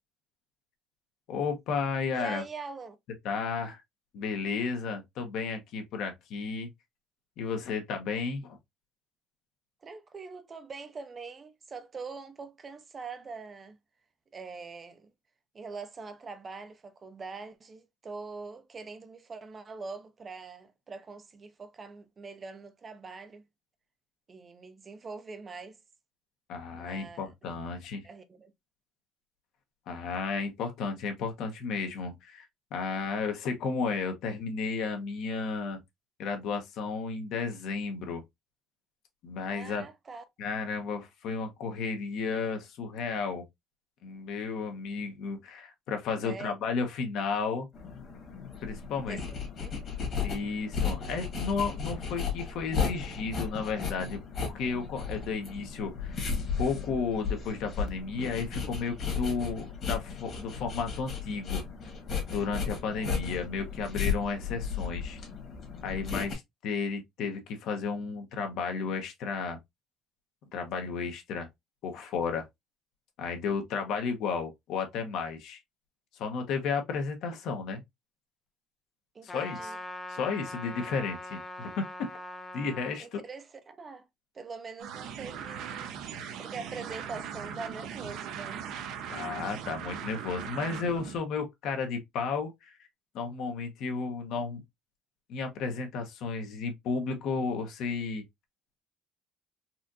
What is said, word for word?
Opa, E Yara, aí, Alan? você tá? Beleza? Tô bem aqui por aqui. E você tá bem? Tranquilo, tô bem também. Só tô um pouco cansada, é, em relação a trabalho, faculdade. Tô querendo me formar logo para para conseguir focar melhor no trabalho e me desenvolver mais Ah, é na importante. carreira. Ah, é importante, é importante mesmo. Ah, eu sei como é. Eu terminei a minha graduação em dezembro, mas a Ah, tá. caramba, foi uma correria surreal. Meu amigo, para fazer o Sério? trabalho final, principalmente. Teve. Isso, é, não, não foi que foi exigido, na verdade, porque eu, co- eu dei início pouco depois da pandemia, aí ficou meio que do, da, fo- do formato antigo durante a pandemia, meio que abriram exceções. Aí, mais ele teve que fazer um trabalho extra, um trabalho extra por fora. Aí deu o trabalho igual, ou até mais. Só não teve a apresentação, né? Só isso. Entendi. Só isso de diferente. De resto. Interessante. Ah, pelo menos não teve teve apresentação, dá nervoso, né? Ah, tá muito nervoso. Mas eu sou meu cara de pau. Normalmente eu não. Em apresentações em público, eu sei.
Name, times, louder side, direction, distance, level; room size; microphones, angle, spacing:
voice 1, 1.3-2.4 3.2-3.8 4.1-6.7 7.4-8.6 26.5-28.1 29.9-32.5 32.7-35.8 36.2-38.2 39.2-39.8 40.4-43.4 44.0-47.7 48.6-49.2 50.2-56.1 56.6-61.6 62.3-65.2 65.8-69.6 70.5-71.5 71.8-72.5 73.2-75.6 76.1-77.8 79.2-79.6 80.1-81.9 82.5-83.2 89.1-92.8 93.1-94.6 95.3-98.2, left 5 dB, 65° left, 1.0 m, -33 dB
voice 2, 2.1-3.0 9.8-13.8 14.3-15.1 15.5-23.4 24.3-25.8 26.7-27.3 28.0-28.5 39.5-40.2 46.2-46.5 49.1-49.4 49.6-49.8 62.8-63.2 79.1-79.8 83.0-84.1 84.3-86.0 86.4-88.6, right 4 dB, 25° right, 0.5 m, -43 dB
sound 1, 47.7-66.3, left 5 dB, 40° left, 1.5 m, -35 dB
Trumpet, 79.3-83.0, left 1 dB, 25° left, 0.6 m, -41 dB
sound 2, 84.8-91.2, right 8 dB, 70° right, 0.7 m, -39 dB
4.2 x 2.5 x 2.6 m
cardioid pair, 145°, 0 cm